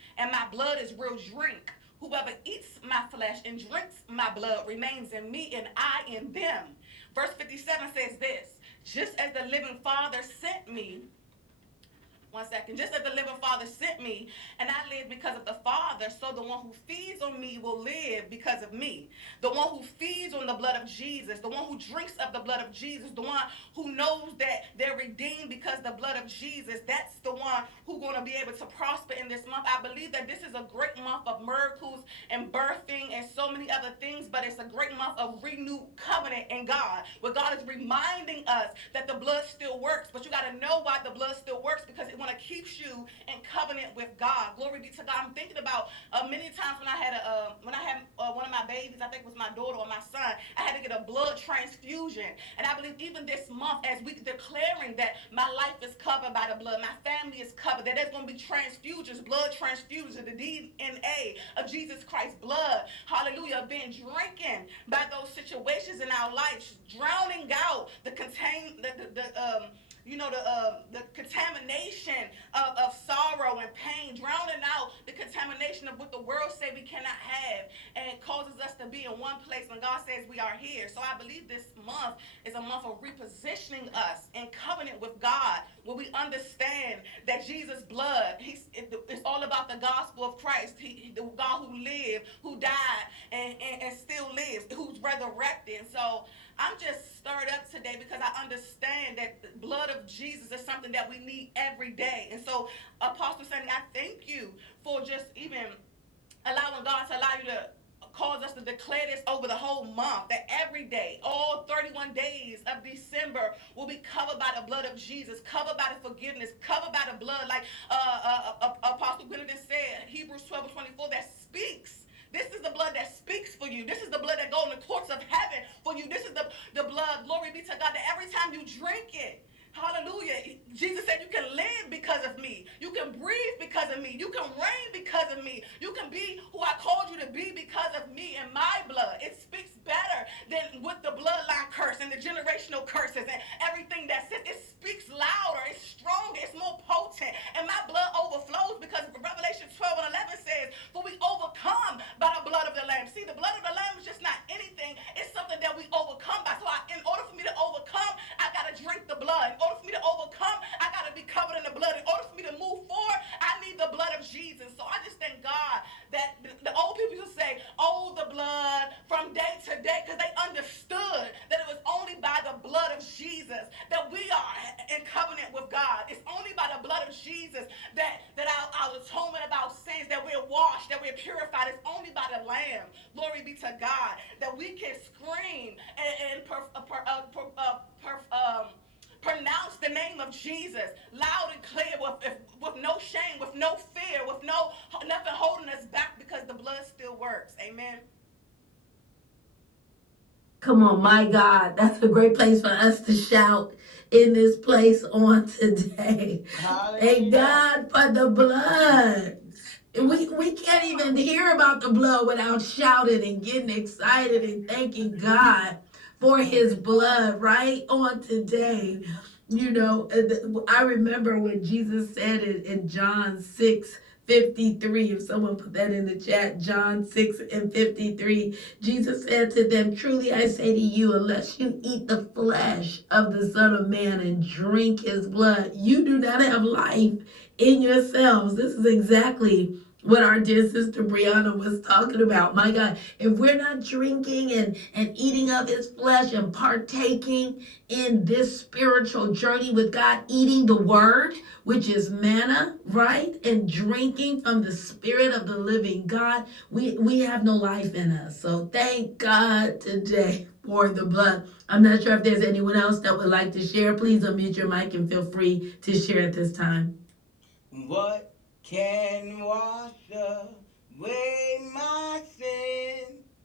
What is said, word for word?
and my blood is real drink. Whoever eats my flesh and drinks my blood remains in me and I in them. Verse fifty-seven says this, just as the living Father sent me, one second, just as the living Father sent me, and I live because of the Father, so the one who feeds on me will live because of me. The one who feeds on the blood of Jesus, the one who drinks of the blood of Jesus, the one who knows that they're redeemed because of the blood of Jesus, that's the one who's going to be able to prosper in this month. I believe that this is a great month of miracles and birthing and so many other things, but it's a great month of renewed covenant in God, where God is reminding us that the blood still works. But you got to know why the blood still works, because it when it keeps you in covenant with God. Glory be to God. I'm thinking about uh, many times when I had a uh, when I had uh, one of my babies, I think it was my daughter or my son, I had to get a blood transfusion. And I believe even this month, as we declaring that my life is covered by the blood, my family is covered, that there's going to be transfusions, blood transfusions, the D N A of Jesus Christ's blood. Hallelujah. Being drinking by those situations in our lives, drowning out the contain the the, the um. you know, the uh, the contamination of, of sorrow and pain, drowning out the contamination of what the world say we cannot have, and it causes us to be in one place when God says we are here. So I believe this month is a month of repositioning us in covenant with God, where we understand that Jesus' blood, he's, it, it's all about the gospel of Christ, he, the God who lived, who died, and, and, and still lives, who's resurrected. So I'm just stirred up today because I understand that the blood of Jesus is something that we need every day. And so, Apostle Sandy, I thank you for just even allowing God to allow you to cause us to declare this over the whole month, that every day, all thirty-one days of December will be covered by the blood of Jesus, covered by the forgiveness, covered by the blood, like uh, uh, uh, Apostle Gwendolyn said, Hebrews twelve and twenty-four, that speaks. This is the blood that speaks for you. This is the blood that goes in the courts of heaven for you. This is the, the blood, glory be to God, that every time you drink it, hallelujah, Jesus said you can live because of me. You can breathe because of me. You can reign because of me. You can be who I called you to be because of me and my blood. It speaks better than with the bloodline curse and the generational curses and everything that sits. It speaks louder. It's stronger. It's more potent. And my blood overflows because Revelation twelve and eleven says, for we overcome by the blood of the Lamb. See, the blood of the Lamb is just not anything. It's something that we overcome by. So I, in order for me to overcome, I got to drink the blood. In order for me to overcome, I got to be covered in the blood. In order for me to move forward, I need the blood of Jesus. So I just thank God that the, the old people used to say, oh, the blood from day to day, because they understood that it was only by the blood of Jesus that we are in covenant with God. It's only by the blood of Jesus that, that our, our atonement of our sins, that we're washed, that we're purified. It's only by the Lamb, glory be to God, that we can scream and, and per, per, uh, per, uh, per, um, pronounce the name of Jesus loud and clear, with, if, with no shame, with no fear, with no nothing holding us back, because the blood still works. Amen. Come on, my God. That's a great place for us to shout in this place on today. Hallelujah. Thank God for the blood. We, we can't even hear about the blood without shouting and getting excited and thanking God for his blood right on today. You know, I remember when Jesus said it in John six fifty-three, if someone put that in the chat, John six and fifty-three, Jesus said to them, truly I say to you, unless you eat the flesh of the Son of Man and drink his blood, you do not have life in yourselves. This is exactly what our dear sister Brianna was talking about. My God, if we're not drinking and, and eating of his flesh and partaking in this spiritual journey with God, eating the word, which is manna, right? And drinking from the spirit of the living God, we, we have no life in us. So thank God today for the blood. I'm not sure if there's anyone else that would like to share. Please unmute your mic and feel free to share at this time. What can wash away my sin?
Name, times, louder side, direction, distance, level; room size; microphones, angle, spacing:
voice 1, 0.0-1.8 2.0-11.0 12.3-69.7 70.1-105.8 106.4-107.7 108.1-121.3 121.5-188.8 189.1-198.0, right 3 dB, 30° right, 0.4 m, -33 dB
voice 2, 200.6-206.6 207.0-209.3 209.9-215.7 216.0-219.0 219.5-220.3 220.7-224.0 224.3-239.7 240.0-260.4 260.6-261.4 261.7-266.9, equal, 65° right, 1.0 m, -22 dB
voice 3, 206.6-207.6 267.7-268.2 268.6-270.6 270.9-273.2, left 2 dB, 35° left, 0.7 m, -30 dB
3.0 x 2.3 x 2.3 m
head